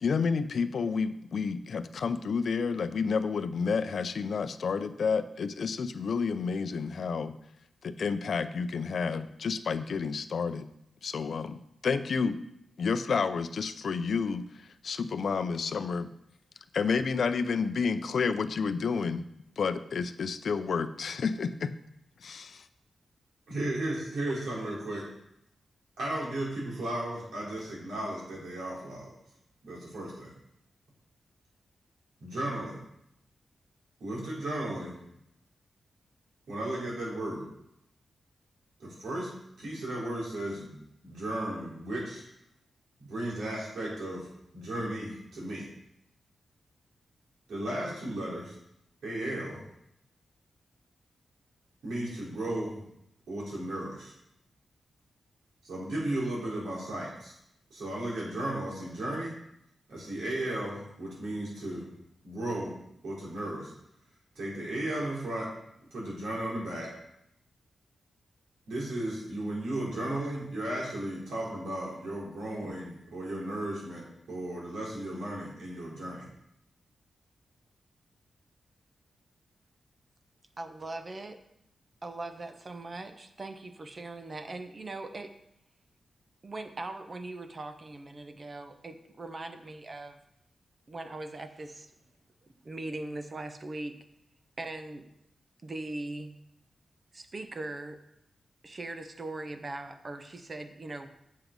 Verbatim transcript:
You know how many people we we have come through there, like we never would have met had she not started that? It's, it's just really amazing how the impact you can have just by getting started. So um, thank you, your flowers, just for you, Supermom and Summer, and maybe not even being clear what you were doing, but it's, it still worked. Here, here's, here's something real quick. I don't give people flowers, I just acknowledge that they are flowers. That's the first thing. Journaling. With the journaling, when I look at that word, the first piece of that word says journey, which brings the aspect of journey to me. The last two letters, A L, means to grow or to nourish. So I'm giving you a little bit of my science. So I look at journal, I see journey, I see A L, which means to grow or to nourish. Take the A L in front, put the journal in the back. This is, when you're journaling, you're actually talking about your growing or your nourishment or the lesson you're learning in your journey. I love it. I love that so much. Thank you for sharing that. And you know, it when Albert, when you were talking a minute ago, it reminded me of when I was at this meeting this last week, and the speaker shared a story about, or she said, you know,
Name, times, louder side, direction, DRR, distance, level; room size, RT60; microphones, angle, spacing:
voice 1, 0.0-7.3 7.8-10.7 11.0-12.4 12.8-16.1 16.7-19.3 19.6-21.7 22.2-22.7, left 5 dB, 55° left, 11 dB, 0.5 m, -30 dB
voice 2, 23.5-25.1 26.0-29.1 29.6-30.3 32.2-32.8 34.0-34.9 36.5-37.5 38.8-39.3 39.6-40.8 41.0-42.2 43.0-44.3 44.5-45.7 47.5-48.6 49.0-49.6 51.8-52.8 53.3-54.1 55.6-57.3 57.7-59.3 59.9-61.8 62.2-63.7 64.4-65.5 65.9-66.9 68.7-76.3, right 1 dB, 85° right, -4 dB, 4.1 m, -35 dB
voice 3, 80.6-81.4 82.0-85.4 86.4-90.2 90.9-91.9 92.6-94.0 94.6-95.1 95.6-96.3 97.1-98.0 98.6-101.1, right 2 dB, 30° right, 9 dB, 0.6 m, -40 dB
8.0 x 7.4 x 5.2 m, 0.78 s
wide cardioid pair, 170°, 0 cm